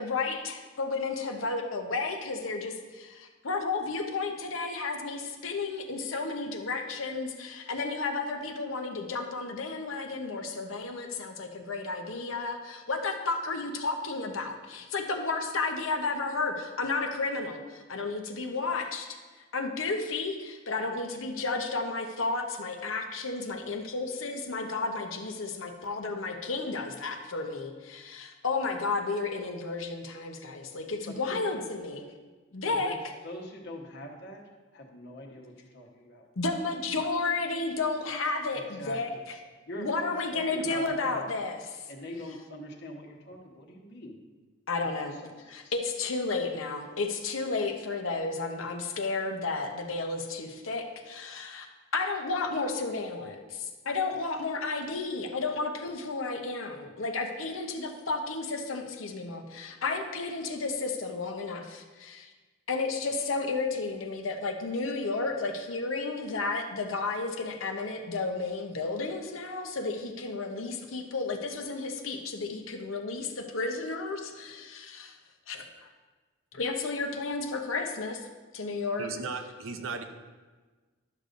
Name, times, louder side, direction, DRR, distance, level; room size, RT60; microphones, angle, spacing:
voice 1, 0.0-19.2 19.5-32.0 32.5-33.0 36.4-39.4 39.8-41.8 44.7-45.2 45.5-51.7 51.9-62.3 62.7-75.2 75.5-75.9 76.5-78.2 78.5-79.1, left 3 dB, 80° left, 4 dB, 0.8 m, -32 dB
voice 2, 31.1-31.6 32.6-34.4 34.7-36.3 38.7-39.2 39.7-41.3 41.9-44.3 44.7-44.9 45.2-45.7, left 1 dB, 55° left, 0 dB, 1.1 m, -43 dB
voice 3, 79.0-80.0, right 4 dB, 75° right, 6 dB, 0.7 m, -36 dB
11.5 x 6.6 x 2.6 m, 1.3 s
head